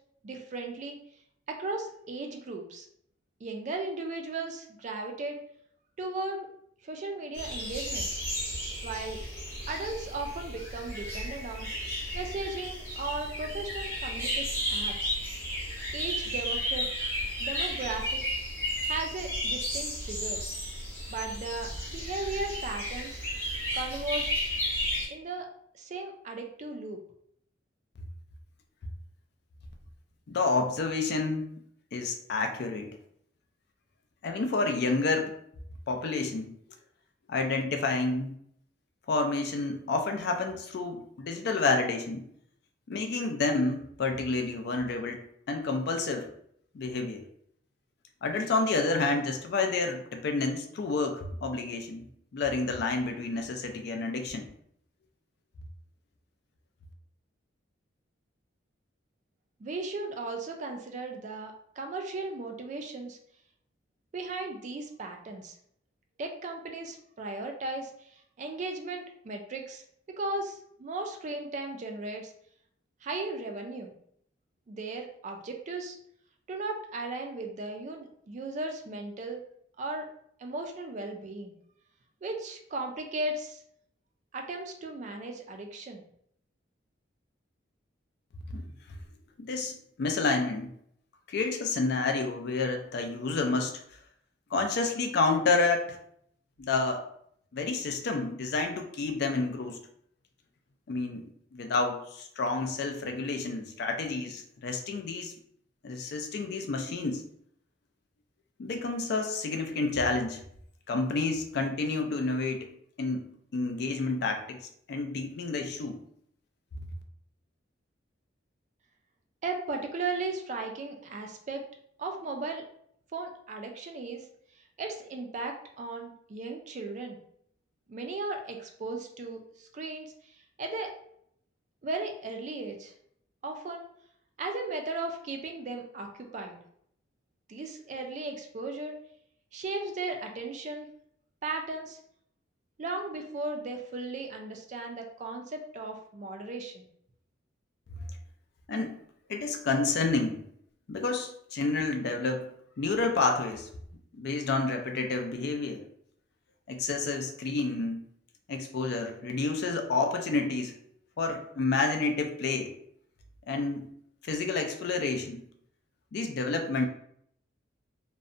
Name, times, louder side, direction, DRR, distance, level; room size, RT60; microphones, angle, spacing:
voice 1, 0.2-1.0 1.5-2.9 3.4-5.4 6.0-6.5 6.8-8.1 8.8-9.2 9.7-11.9 12.1-15.2 15.6-15.7 15.9-16.9 17.4-18.2 18.9-20.4 21.1-23.2 23.7-24.4 25.1-25.5 25.7-27.0 59.6-63.2 64.1-65.6 66.2-72.3 73.0-73.9 74.7-76.0 76.5-79.4 79.8-80.1 80.4-81.5 82.2-83.6 84.3-86.0 119.4-121.7 122.0-122.7 123.1-124.3 124.8-127.2 127.9-130.9 131.8-132.9 133.4-133.8 134.4-136.6 137.5-139.0 139.5-140.9 141.4-142.0 142.8-146.9, right 3 dB, 40° right, 3 dB, 0.3 m, -36 dB
sound 1, 7.3-25.1, equal, 10° left, 0.8 m, -33 dB
voice 2, 30.3-31.4 31.9-32.9 34.2-35.3 35.9-36.5 37.3-38.3 39.1-42.3 42.9-46.3 46.7-47.2 48.2-54.5 88.5-88.7 89.4-90.7 91.3-93.8 94.5-96.0 96.6-97.0 97.5-99.8 100.9-105.3 105.8-107.2 108.6-110.4 110.9-112.7 113.0-114.6 114.9-116.0 148.7-149.0 149.3-150.4 150.9-152.5 152.8-153.7 154.1-155.8 156.7-158.1 158.5-160.8 161.2-162.7 163.5-163.9 164.2-165.5 166.1-166.9, left 3 dB, 60° left, 5 dB, 0.4 m, -29 dB
2.6 x 2.1 x 2.4 m, 0.68 s
head